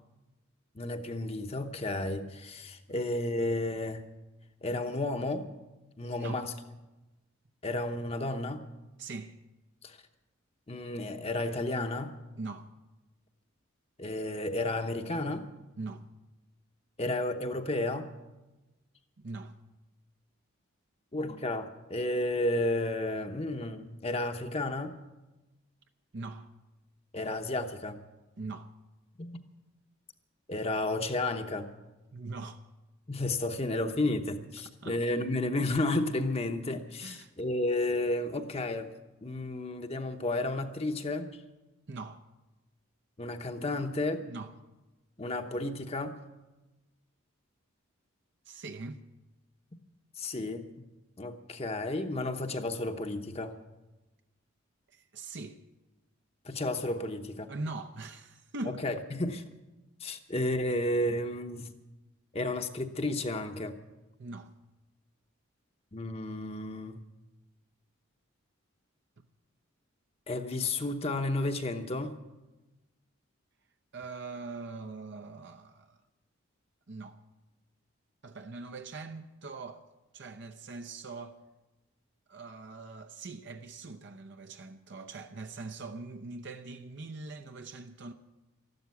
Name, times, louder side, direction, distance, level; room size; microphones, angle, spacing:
voice 1, 0.7-4.0 4.6-5.5 6.0-6.5 7.6-8.6 9.8-10.0 10.7-12.1 14.0-15.5 17.0-18.1 21.1-24.9 27.1-28.0 29.2-29.4 30.5-31.7 33.1-38.9 39.2-41.3 43.2-44.2 45.2-46.2 49.7-49.8 50.2-50.6 51.2-53.6 56.4-57.5 58.7-59.4 60.0-61.7 62.3-63.8 65.9-67.0 70.3-72.2, left 2 dB, 30° left, 0.9 m, -32 dB
voice 2, 9.0-9.4 12.4-12.7 15.8-16.1 19.2-19.6 26.1-26.5 28.4-28.7 32.1-32.6 34.8-35.0 37.0-37.3 41.9-42.2 44.2-44.5 48.4-49.0 54.9-55.6 57.5-58.8 64.2-64.5 73.9-76.0 76.9-77.2 78.2-79.8 80.1-81.4 82.3-88.1, right 3 dB, 55° right, 0.7 m, -42 dB
13.5 x 12.0 x 8.3 m
head